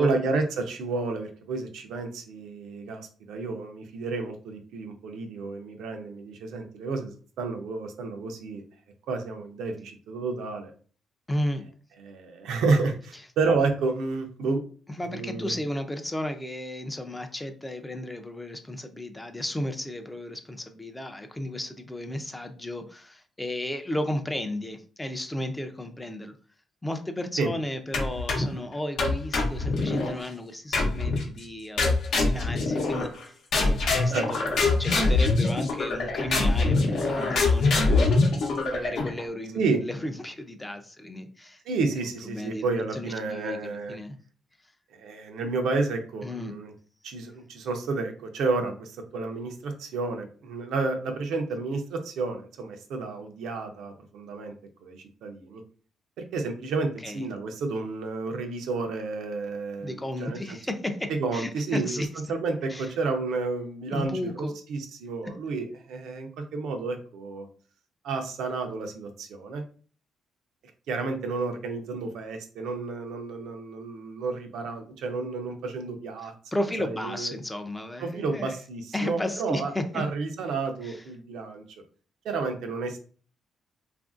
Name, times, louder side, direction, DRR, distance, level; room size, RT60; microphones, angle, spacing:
voice 1, 0.0-8.6 9.1-10.7 12.0-14.6 15.0-15.6 27.4-27.5 34.1-34.3 39.5-39.8 41.7-44.0 44.9-46.7 47.0-54.5 54.8-55.6 56.3-60.6 61.1-62.0 62.3-67.5 68.0-69.6 70.9-77.3 78.0-81.6 82.2-83.0, right 3 dB, 85° right, 4 dB, 0.5 m, -31 dB
voice 2, 11.3-11.6 15.0-26.3 26.8-38.2 38.7-41.6 42.3-44.2 46.2-46.5 57.0-57.2 59.8-62.1 62.7-62.9 63.9-64.5 76.5-78.5 78.9-80.0 80.8-81.0, left 1 dB, 10° left, 6 dB, 0.4 m, -34 dB
Piped squiggle, 27.9-28.6 29.0-30.1 30.7-31.3 31.8-33.2 33.5-39.2, left 3 dB, 70° left, 0.8 m, -24 dB
2.9 x 2.5 x 2.4 m, 0.41 s
cardioid pair, 95°, 0 cm